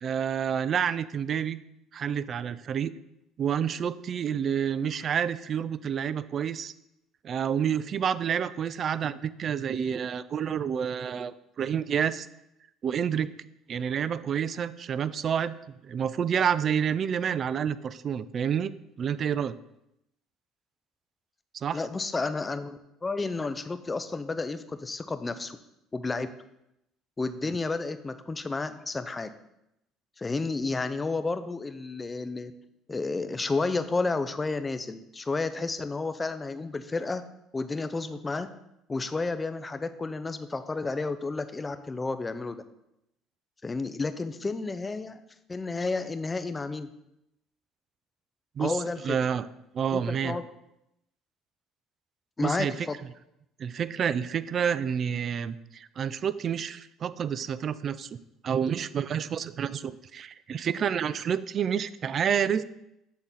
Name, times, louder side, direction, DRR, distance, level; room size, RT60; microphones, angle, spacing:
voice 1, 0.0-1.6 1.9-2.9 3.4-6.7 7.2-12.3 12.8-13.3 13.7-18.7 19.0-19.6 21.5-21.8 48.6-48.7 49.0-49.5 49.7-50.4 52.4-52.9 53.6-58.2 58.4-62.6, right 8 dB, 45° right, 16 dB, 0.3 m, -29 dB
voice 2, 21.7-25.6 25.9-26.3 27.2-29.3 30.2-32.5 32.9-37.2 37.5-38.5 38.9-42.6 43.6-45.2 45.5-46.9 48.6-49.2 49.9-50.4 52.4-53.0, left 3 dB, 20° left, 10 dB, 0.5 m, -31 dB
7.3 x 3.8 x 4.1 m, 0.83 s
supercardioid pair, 100°, 0 cm